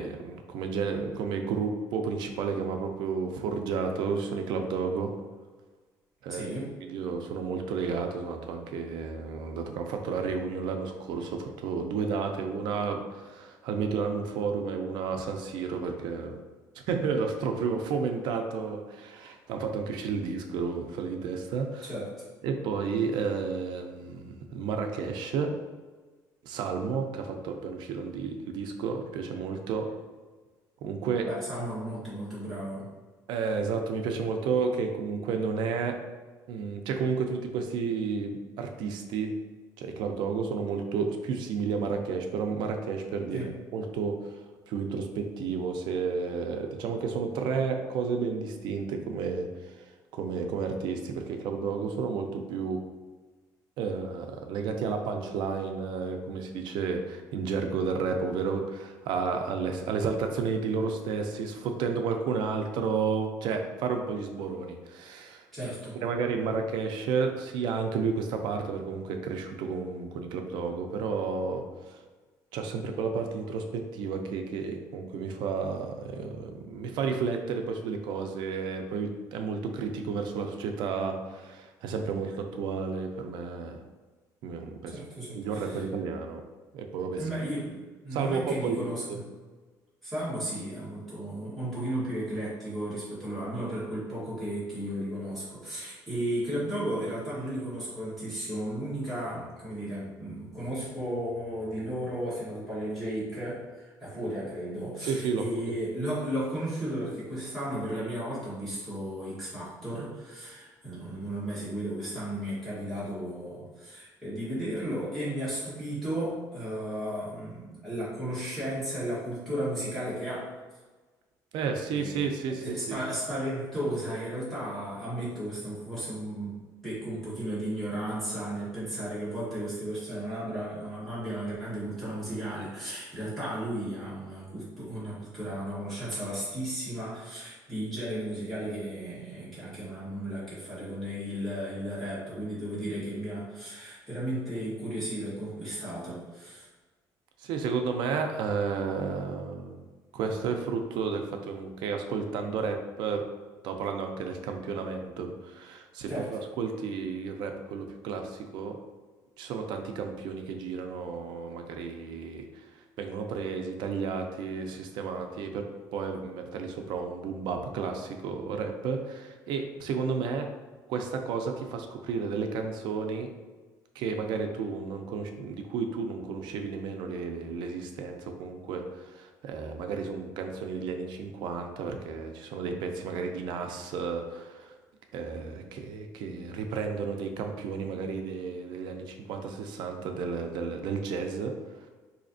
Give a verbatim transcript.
come, gen- come gruppo principale che mi ha proprio forgiato sono i Club Dogo, eh, Sì. quindi io sono molto legato, ho fatto anche, eh, dato che hanno fatto la reunion l'anno scorso, ho fatto due date, una al Mediolanum Forum e una a San Siro perché era proprio fomentato, hanno fatto anche uscire il disco, fuori di testa. Certo. E poi ehm, Marrakesh, Salmo, che ha fatto appena uscire un di- il disco, mi piace molto. Beh, Comunque, Salmo è molto molto bravo. eh, esatto, mi piace molto che comunque non è... mm, C'è comunque tutti questi artisti, cioè i Club Dogo sono molto più simili a Marrakesh, però Marrakesh per Sì. dire è molto più introspettivo. Se- diciamo che sono tre cose ben distinte come, come- come artisti, perché i Club Dogo sono molto più eh, legati alla punchline, eh, come si dice in gergo del rap, ovvero a- alle- all'esaltazione di loro stessi, sfottendo qualcun altro, cioè fare un po' gli sboroni. Certo. Mentre magari in Marrakesh sì, ha anche lui questa parte, perché comunque è cresciuto con, con i Club Dogo, però c'è sempre quella parte introspettiva che, che comunque mi fa, eh, mi fa riflettere poi su delle cose, poi è molto critico verso la società, è sempre molto attuale, per me, io penso, Certo, il certo. miglior rapper italiano, e poi vabbè Eh, ma sì, io non salvo è che poco li Hollywood. conosco. Salmo sì, è molto, un pochino più eclettico rispetto a loro, almeno per quel poco che, che io li conosco. E i Club Dogo in realtà non li conosco tantissimo, l'unica, come dire, mh, conosco di loro, se non sbaglio, Jake, la Furia credo, Sì, sì, l'ho pure. e l'ho l'ho conosciuto perché quest'anno per la prima volta ho visto X Factor, eh, non, non l'ho mai seguito, quest'anno mi è capitato eh, di vederlo e mi ha stupito eh, la conoscenza e la cultura musicale che ha. Eh, sì, sì, E- sì, sì, è sta- sì. spaventosa, in realtà ammetto questo forse un pecco un pochino di ignoranza nel pensare che a volte queste persone non, abbia- non abbiano una grande cultura musicale. In realtà lui ha una, cultu- una cultura, una conoscenza vastissima di generi musicali che, che anche non hanno nulla a che fare con il, il rap, quindi devo dire che mi ha veramente incuriosito e conquistato. Sì, secondo me eh, questo è frutto del fatto che comunque ascoltando rap, sto parlando anche del campionamento, se proprio Certo, ascolti il rap, quello più classico, ci sono tanti campioni che girano, magari vengono presi, tagliati, sistemati per poi metterli sopra un boom bap classico rap e secondo me questa cosa ti fa scoprire delle canzoni che magari tu non conosci- di cui tu non conoscevi nemmeno le- l'esistenza, o comunque eh, magari sono canzoni degli anni cinquanta, perché ci sono dei pezzi magari di Nas eh, che, che riprendono dei campioni magari de- degli anni cinquanta sessanta del, del- del jazz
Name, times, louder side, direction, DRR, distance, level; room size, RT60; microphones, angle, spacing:
voice 1, 0.0-5.1 6.2-6.5 6.8-16.4 16.9-21.9 22.4-25.5 26.4-29.9 30.8-31.3 33.3-35.9 36.5-39.3 39.8-44.4 44.7-52.8 53.8-65.5 66.0-72.0 72.5-83.8 84.4-84.9 85.3-86.4 86.7-87.4 88.1-89.2 104.2-104.3 105.0-105.7 121.5-123.0 147.4-149.8 150.1-153.2 153.6-158.8 159.4-162.6 163.0-165.6 165.9-170.5 170.9-173.3 174.0-184.7 185.1-191.5, right 5 dB, 85° right, 5 dB, 0.5 m, -32 dB
voice 2, 6.3-6.7 21.8-22.2 31.2-32.9 43.3-43.5 65.5-66.0 84.9-85.8 87.2-89.2 90.0-120.6 121.9-126.6 126.8-146.7 156.1-156.3, right 1 dB, ahead, -12 dB, 1.4 m, -34 dB
4.1 x 2.7 x 2.6 m, 1.3 s
cardioid pair, 160°, 7 cm